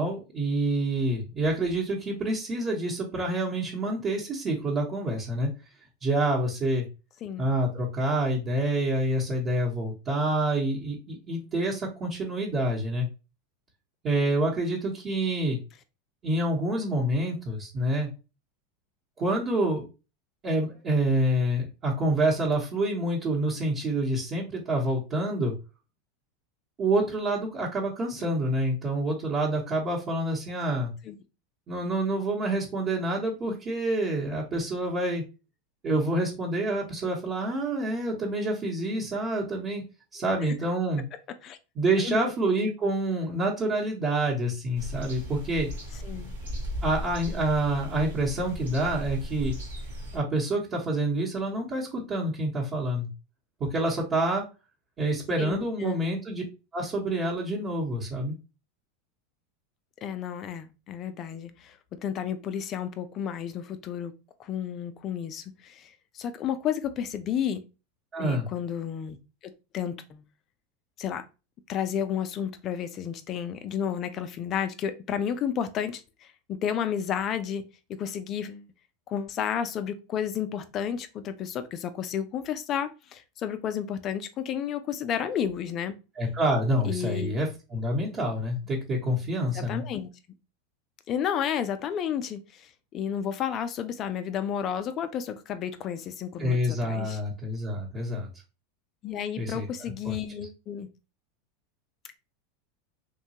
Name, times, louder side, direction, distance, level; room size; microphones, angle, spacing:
voice 1, 0.0-5.5 6.0-6.9 7.4-13.1 14.0-15.6 16.2-18.1 19.2-19.8 20.4-25.5 26.8-30.9 31.7-35.2 35.8-39.8 40.1-41.0 41.7-45.7 46.8-49.6 50.1-53.1 53.7-54.4 55.0-56.4 56.7-58.3 68.1-68.5 86.2-89.8 96.4-98.3 99.4-99.6 100.0-100.1, right 1 dB, 35° right, 0.9 m, -27 dB
voice 2, 42.0-42.3 46.0-46.3 55.4-56.0 60.0-64.1 64.4-67.6 68.2-69.2 69.4-70.2 71.0-71.2 71.7-77.6 77.9-78.7 79.1-85.9 86.8-87.4 89.5-90.1 91.1-97.2 99.0-100.9, left 8 dB, 40° left, 0.4 m, -32 dB
sound 1, 44.7-50.2, equal, 85° right, 1.2 m, -36 dB
2.9 x 2.2 x 2.8 m
hypercardioid pair, 110°, 0 cm